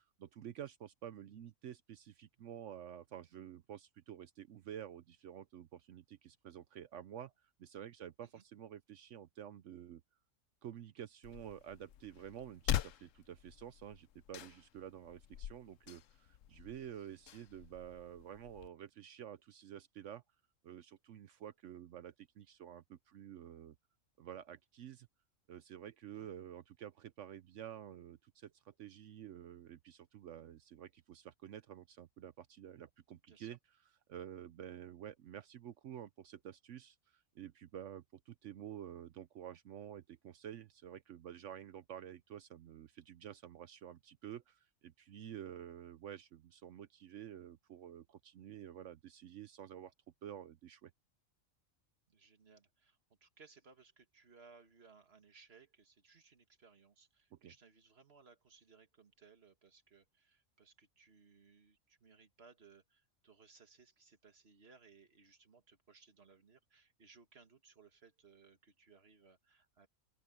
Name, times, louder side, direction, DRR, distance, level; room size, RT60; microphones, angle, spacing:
voice 1, 0.0-7.3 7.6-10.0 10.6-20.2 20.6-23.7 24.2-25.1 25.5-33.6 34.1-49.9 50.2-50.9 57.3-57.5, right 10 dB, 70° right, 1.0 m, -50 dB
sound 1, 11.2-18.7, left 12 dB, 75° left, 1.0 m, -44 dB
voice 2, 33.3-33.6 52.1-69.9, right 5 dB, 50° right, 2.0 m, -64 dB
open air
omnidirectional pair, 1.4 m